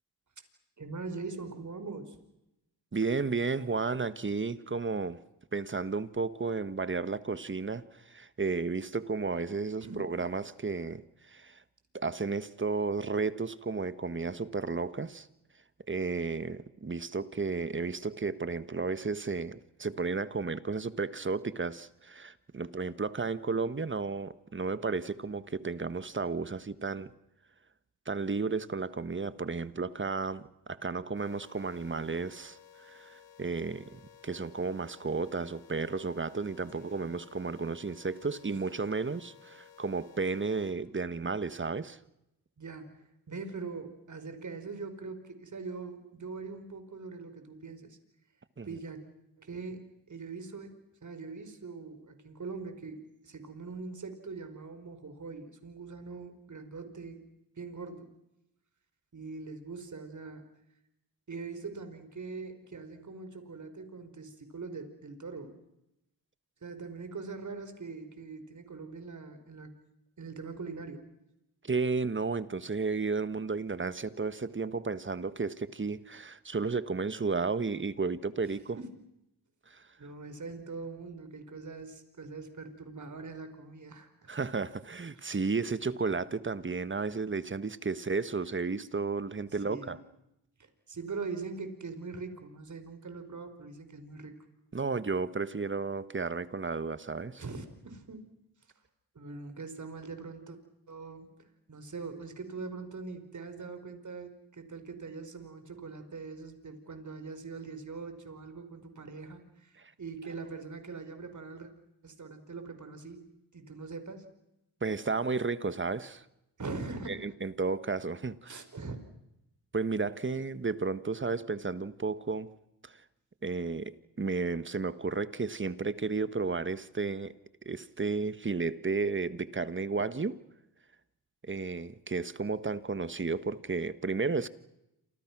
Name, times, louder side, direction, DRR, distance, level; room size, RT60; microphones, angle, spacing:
voice 1, 0.8-2.2 9.8-10.1 37.0-37.2 42.6-48.0 48.6-49.0 49.4-50.7 51.0-57.2 57.6-58.1 59.1-60.5 61.3-65.6 66.6-69.7 70.2-71.1 78.5-79.0 80.0-84.3 89.7-90.0 90.9-94.3 97.4-98.3 99.2-100.6 100.9-111.7 112.0-113.2 113.5-114.3 116.6-117.2 118.5-119.1, right 4 dB, 40° right, 9 dB, 5.2 m, -42 dB
voice 2, 2.9-5.2 5.5-11.6 11.9-15.3 15.9-27.1 28.0-42.0 48.6-48.7 71.6-78.8 79.7-79.8 84.3-90.0 94.7-97.4 109.8-109.9 114.8-116.2 117.1-118.6 119.7-122.5 122.8-122.9 123.4-127.3 127.6-130.4 131.4-134.5, right 4 dB, 25° right, 15 dB, 1.5 m, -33 dB
sound 1, 31.1-40.7, left 9 dB, 85° left, 4.0 m, -56 dB
28.0 x 26.5 x 6.2 m, 0.86 s
cardioid pair, 65°, 43 cm